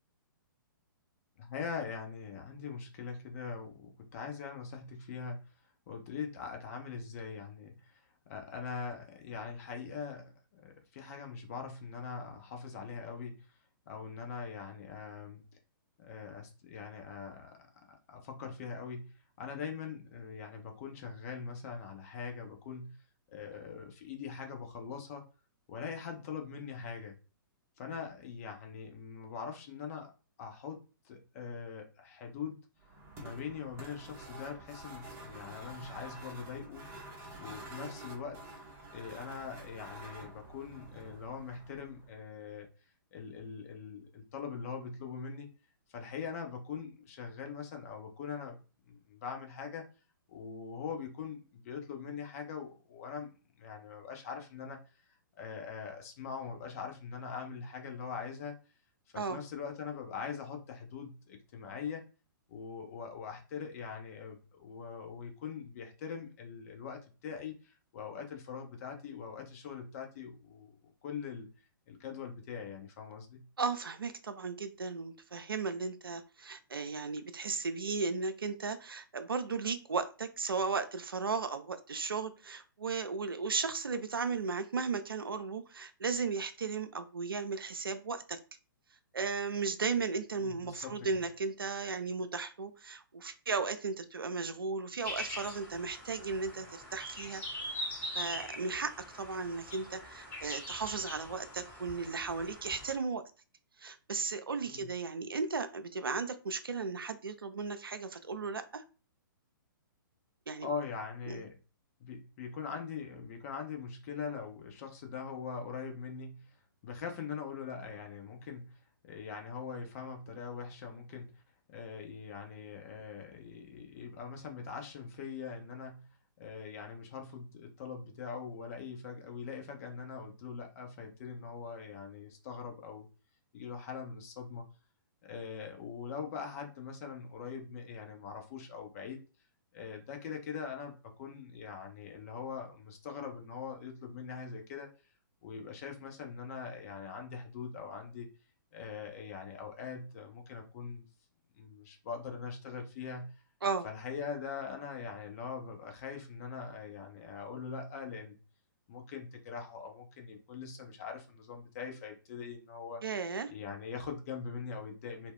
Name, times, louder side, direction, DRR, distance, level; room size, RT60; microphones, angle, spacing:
voice 1, 1.4-5.4 5.9-13.4 13.9-15.4 16.0-19.1 19.4-23.0 23.3-25.3 25.7-27.1 27.8-30.1 30.4-32.6 33.2-36.9 37.4-38.4 38.9-42.7 43.1-45.5 45.9-48.6 48.9-49.9 50.3-53.3 53.6-54.8 55.4-58.5 59.1-62.0 62.5-71.5 71.9-73.4 90.4-91.2 104.7-104.9 110.6-111.6 112.0-116.5 116.8-118.7 119.0-121.3 121.7-126.1 126.4-133.1 133.5-134.7 135.2-139.2 139.7-144.9 145.4-148.3 148.7-151.1 151.6-153.3 153.8-158.4 158.9-163.0 163.5-165.3, left 6 dB, 40° left, 3 dB, 0.6 m, -42 dB
sound 1, 32.8-42.2, right 2 dB, 20° right, 0.7 m, -49 dB
voice 2, 73.6-88.4 89.1-97.4 98.1-103.2 103.8-108.8 110.5-110.7 111.3-111.4 153.6-153.9 163.0-163.5, right 4 dB, 85° right, 9 dB, 0.4 m, -35 dB
sound 2, 95.0-103.0, left 1 dB, 10° left, 1.0 m, -42 dB
2.2 x 2.1 x 3.5 m, 0.34 s
figure-of-eight pair, 120°, 12 cm